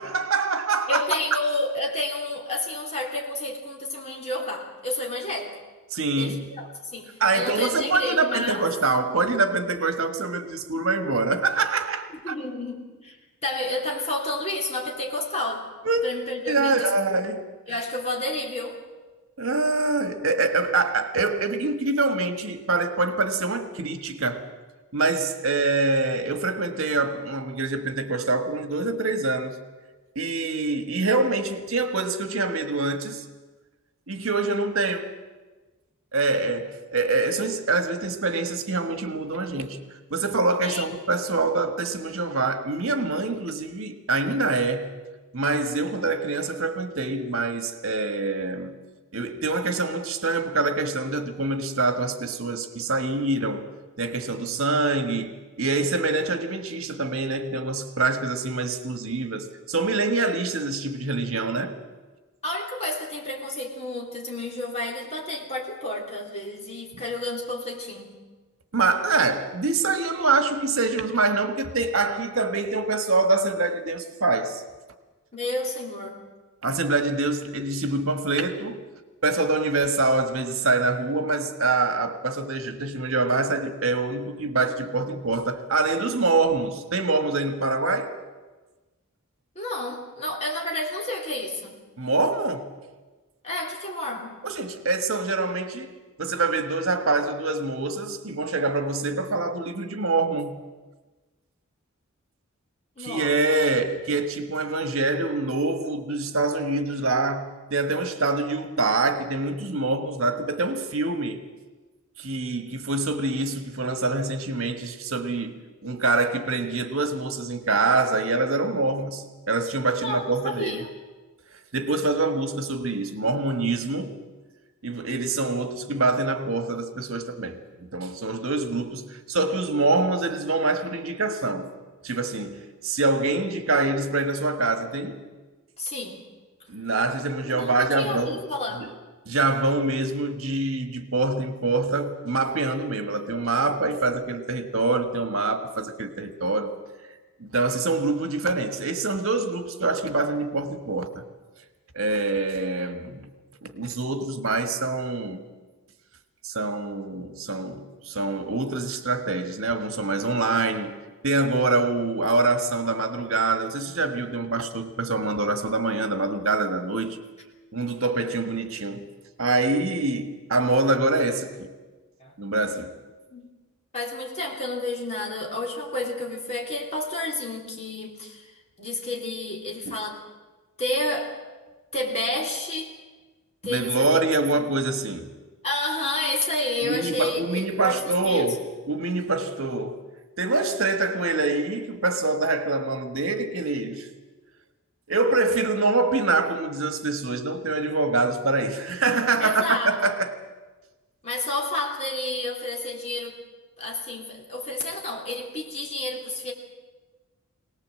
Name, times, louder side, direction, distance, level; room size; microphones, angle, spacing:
voice 1, 0.0-1.0 5.9-6.5 7.2-12.3 15.8-16.0 16.5-17.4 19.4-24.5 24.9-29.6 30.1-33.2 34.1-35.1 36.1-39.8 40.1-44.9 45.3-48.8 49.1-53.7 54.0-61.8 66.9-67.0 68.7-74.6 76.6-78.8 79.2-88.2 92.0-92.7 94.4-95.9 96.2-100.6 103.0-111.4 112.2-120.8 121.7-124.2 124.8-131.7 132.0-135.2 136.7-138.4 138.8-138.9 139.2-146.8 147.4-151.2 151.9-153.3 153.6-155.4 156.4-161.0 161.2-167.2 167.7-169.0 169.4-171.7 172.4-172.9 179.8-180.0 183.6-185.3 186.8-190.0 190.4-194.1 195.1-200.3, right 3 dB, 65° right, 1.5 m, -25 dB
voice 2, 0.9-5.6 6.1-8.7 12.2-13.1 13.4-15.7 16.0-16.8 17.1-17.2 17.7-18.8 40.6-40.9 62.4-68.1 75.3-76.2 89.5-91.8 93.4-94.4 103.0-103.3 120.0-120.9 135.8-136.2 137.4-138.9 172.2-172.4 173.3-173.5 173.9-178.5 178.8-180.2 180.8-181.4 181.9-182.9 183.6-184.1 184.5-184.7 185.6-188.5 199.4-200.1 201.2-203.4 203.8-206.5, left 2 dB, 30° left, 3.2 m, -30 dB
22.5 x 18.5 x 7.7 m
head